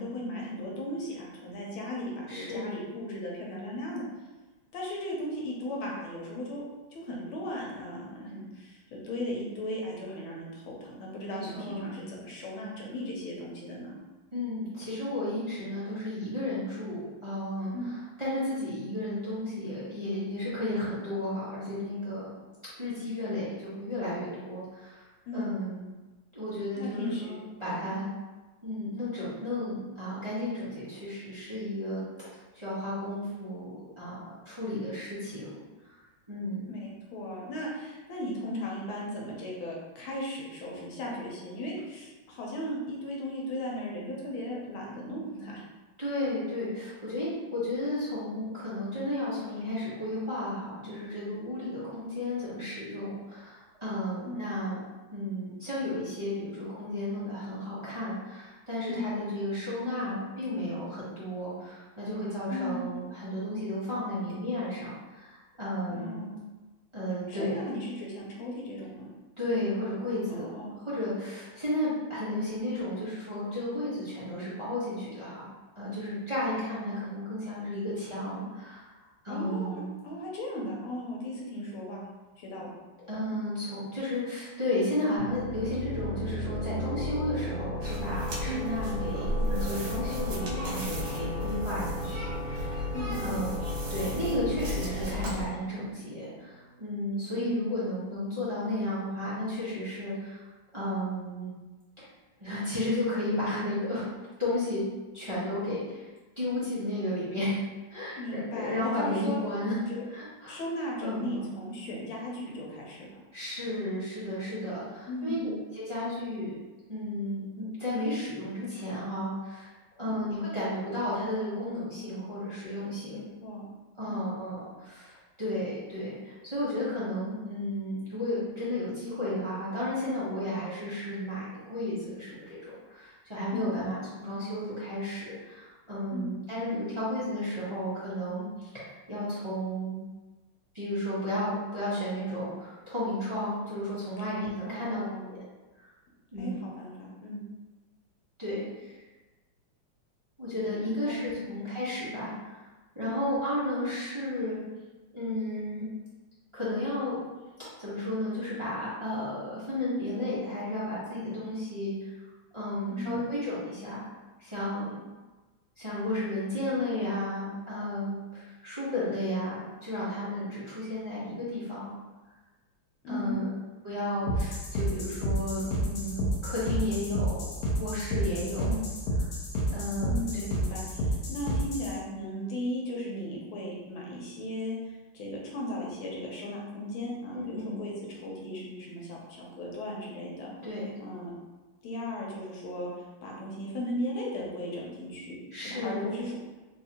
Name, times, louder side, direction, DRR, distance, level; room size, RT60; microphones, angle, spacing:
voice 1, 0.0-4.0 4.7-6.6 6.9-14.0 17.7-17.9 25.3-25.5 26.8-27.3 27.7-28.0 36.7-45.6 54.2-54.4 58.9-59.2 62.5-62.9 65.9-66.4 67.3-69.1 70.3-70.7 76.5-76.9 79.3-82.0 82.4-82.7 83.3-83.4 92.9-93.4 97.3-97.7 108.2-109.4 109.8-110.0 110.5-113.1 115.0-115.5 120.1-120.3 123.1-123.7 124.1-124.3 133.5-133.8 136.1-136.3 144.6-145.3 146.4-147.4 150.8-151.6 153.0-153.2 162.9-163.2 173.0-173.5 178.6-178.8 180.1-190.5 191.0-191.3 191.8-192.9 193.2-196.6, left 1 dB, 85° left, -3 dB, 1.6 m, -36 dB
voice 2, 2.3-2.6 11.3-11.9 14.3-22.3 22.8-25.1 25.3-25.8 26.3-28.1 28.6-36.0 36.3-36.6 46.0-54.7 55.1-66.2 66.9-67.6 69.4-70.4 70.9-75.5 75.7-78.9 79.2-79.9 83.1-92.7 93.2-93.6 93.9-100.5 100.7-101.5 102.0-102.1 102.4-104.1 104.4-104.8 105.1-106.1 106.4-107.6 107.9-109.8 110.1-110.6 111.0-111.5 113.3-116.6 116.9-119.7 120.0-123.2 123.9-140.0 140.7-145.4 145.7-145.9 146.3-146.6 148.4-149.0 150.4-152.7 152.9-154.6 155.1-155.9 156.5-157.2 157.8-162.1 162.5-164.0 164.4-165.0 165.8-171.9 173.1-173.5 173.8-177.5 177.8-178.7 179.7-180.4 187.3-187.8 190.6-190.9 195.5-196.1, left 1 dB, 25° right, -11 dB, 0.6 m, -33 dB
sound 1, 85.2-96.7, left 1 dB, 60° right, 1.4 m, -36 dB
sound 2, 87.8-95.5, left 1 dB, 85° right, 1.7 m, -35 dB
sound 3, 174.3-181.9, equal, 65° left, 0.9 m, -30 dB
3.8 x 2.7 x 2.8 m, 1.2 s
omnidirectional pair, 2.2 m